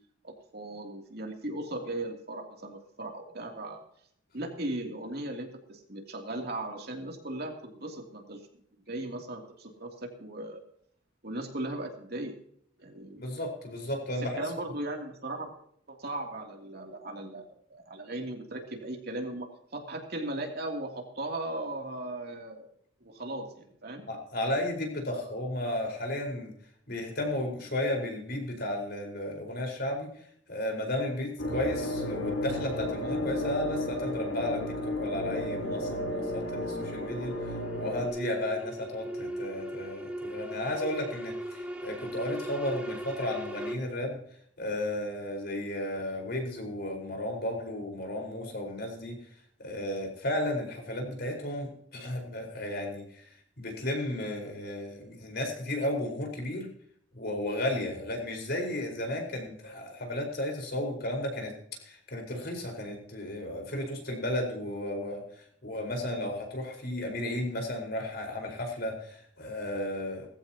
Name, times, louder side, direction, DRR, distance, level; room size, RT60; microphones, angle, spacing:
voice 1, 0.2-3.8 4.3-8.4 8.9-10.6 11.2-12.3 12.8-13.3 14.2-15.5 15.9-17.4 17.7-19.5 19.7-22.7 23.0-24.0 25.1-25.3, right 1 dB, 50° right, 2 dB, 2.9 m, -37 dB
voice 2, 13.2-14.4 24.1-26.5 26.9-44.2 44.6-49.2 49.6-56.7 57.1-61.5 61.8-65.2 65.6-70.3, left 1 dB, 55° left, 1 dB, 4.7 m, -34 dB
sound 1, 31.4-38.1, left 1 dB, 80° left, 5.3 m, -33 dB
sound 2, 34.3-43.7, right 1 dB, 5° right, 2.1 m, -40 dB
19.0 x 15.0 x 2.9 m, 0.63 s
head